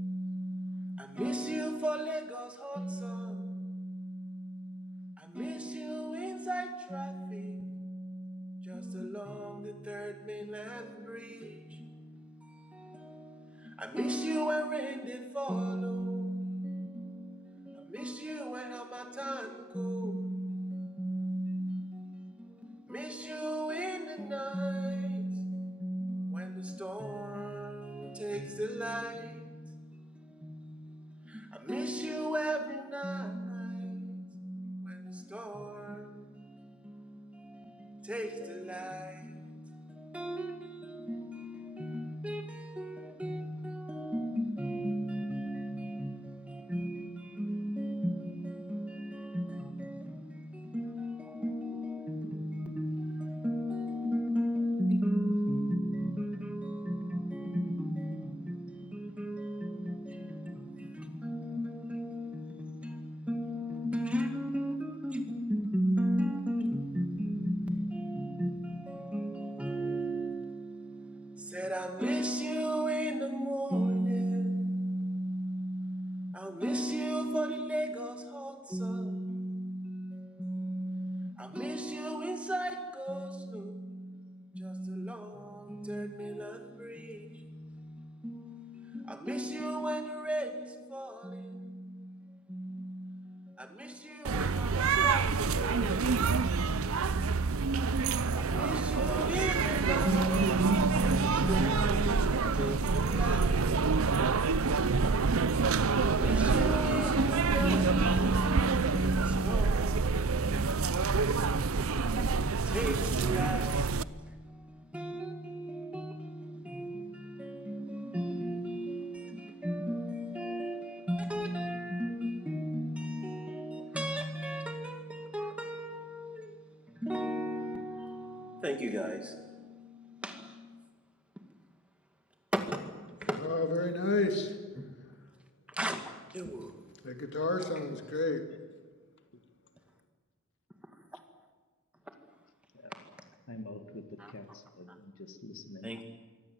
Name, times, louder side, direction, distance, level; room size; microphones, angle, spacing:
voice 1, 0.0-130.7 132.5-132.8 133.2-133.4 134.8-134.9 135.7-136.7 144.2-144.3 145.8-146.0, equal, 5° right, 2.1 m, -36 dB
sound 1, 94.2-114.0, right 4 dB, 85° right, 0.7 m, -27 dB
voice 2, 133.3-134.6 137.0-138.5, left 2 dB, 55° left, 2.2 m, -31 dB
voice 3, 143.5-145.9, left 2 dB, 75° left, 2.0 m, -46 dB
25.5 x 23.5 x 8.0 m
head